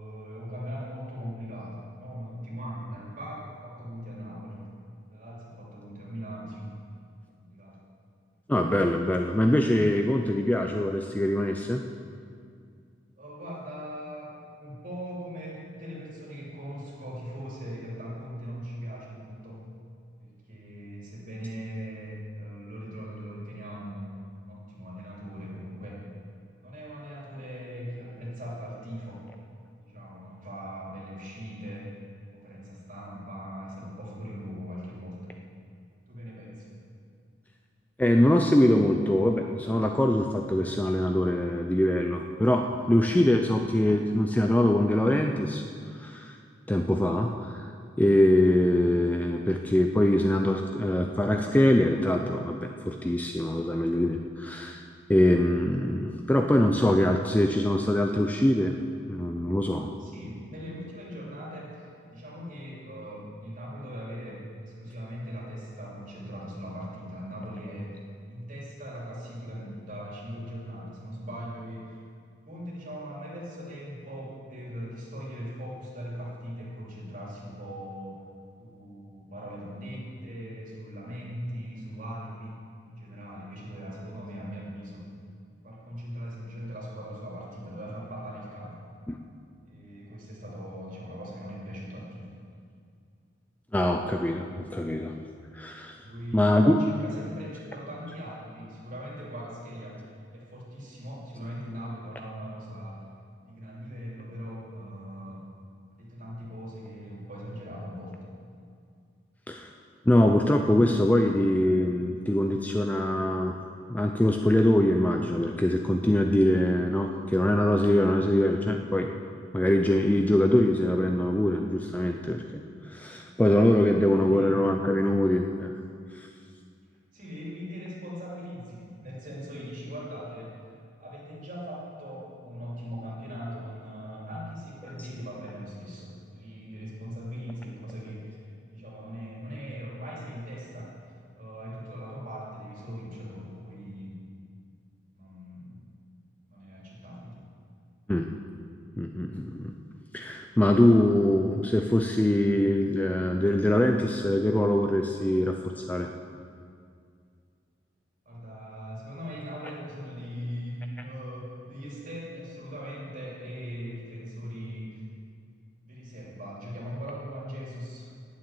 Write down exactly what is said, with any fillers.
è un campionato molto complicato, no? Molti mancano. Il Bari ha fatto punti a Napoli, la Lazio ha fatto punti a Milano, sì, molto complicato. No, è bello, è bello. Ma invece Conte ti piace? Vorresti che rimanesse? Oh, guarda, un po' come tutte le persone che conosco, tifose, in realtà Conte non ci piace molto, perché sebbene eh, lo, ritro- lo riteniamo un ottimo allenatore, comunque non è un allenatore che- apprezzato dal tifo, diciamo, non fa belle uscite, conferenza stampa, è stato un po' fuori luogo qualche volta. Tu che ne pensi? Eh, non ho seguito molto, vabbè, sono d'accordo sul fatto che sia un allenatore di livello, però le uscite so che non si era trovato con De Laurentiis tempo fa, e- perché poi se ne andò a Kvaratskhelia, tra l'altro, vabbè, fortissimo, lo sai meglio di me. Ehm, però poi non so che al- se ci sono state altre uscite, non, non lo so. Sì, nelle ultime giornate diciamo che eh, il Napoli doveva avere esclusivamente la testa concentrata sulla partita. Il Napoli è in testa alla classifica da cinque giornate, se non sbaglio, e Conte diciamo non ha mai perso tempo per distogliere il focus dalle partite e concentrarsi un po' su parole non dette, su lamenti, su alibi in generale. Invece doveva, secondo me, a mio avviso, far concentrare semplicemente la squadra sulla partita, doveva far ballare il campo. E questa è stata, diciamo, la cosa che non è piaciuta al tifo. Ah, ho capito, ho capito. Ma Lui tu? cerca sempre, cercano tanti alibi. Sicuramente Kvaratskhelia è fortissimo, sicuramente il Napoli non ha una rosa di gran livello, però eh, ha detto tante cose che è un po' esagerato a volte. No, purtroppo questo poi ti, ti condiziona anche lo spogliatoio, immagino, perché se continui a dire no, che non è una rosa di livello, non è una rosa di livello, cioè, poi magari i, ge- i giocatori se la prendono pure, giustamente, perché poi sono loro che devono Sì, correre novanta minuti. eh. sì, li, li deresponsabilizzi, nel senso gli dici guardate, avete già fatto un ottimo campionato, non, eh, anche se perdete va bene lo stesso. Li deresponsabilizzi, cosa che diciamo non è, non è- ormai sei in testa, eh, hai tutto dalla tua parte, devi solo vincere, dopo poi non, non è accettabile. Mm. Mm, mm, mm. Ma tu, se fossi il, del, della Ventis, che ruolo vorresti rafforzare? Guarda, secondo me il Napoli ha bisogno di, eh, degli esterni assolutamente e difensori di riserva. Giochiamo ancora con Juan Jesus.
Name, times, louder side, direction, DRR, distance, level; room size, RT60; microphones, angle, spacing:
voice 1, 0.0-4.7 5.1-6.7 7.3-7.8 13.2-19.6 20.2-26.0 26.6-29.2 29.8-31.9 32.3-35.3 36.1-36.8 60.0-68.0 68.3-72.0 72.4-78.2 78.6-85.1 85.6-88.8 89.6-92.3 96.0-103.0 103.4-105.4 105.9-108.3 123.9-124.5 127.1-130.5 131.0-138.4 138.7-140.9 141.4-144.2 145.1-145.8 146.5-147.4 158.2-165.0 165.8-168.1, equal, 45° right, -5 dB, 2.9 m, -40 dB
voice 2, 8.5-11.8 38.0-45.6 46.0-46.4 46.7-47.7 48.0-54.8 55.1-58.8 59.1-59.9 89.1-89.2 93.7-95.1 95.5-96.0 96.3-96.8 109.5-109.7 110.1-113.6 113.9-119.1 119.5-125.7 126.1-126.3 148.1-148.3 149.0-149.7 150.1-156.1, left 1 dB, 10° left, 3 dB, 0.4 m, -23 dB
8.7 x 7.4 x 9.0 m, 2.2 s
head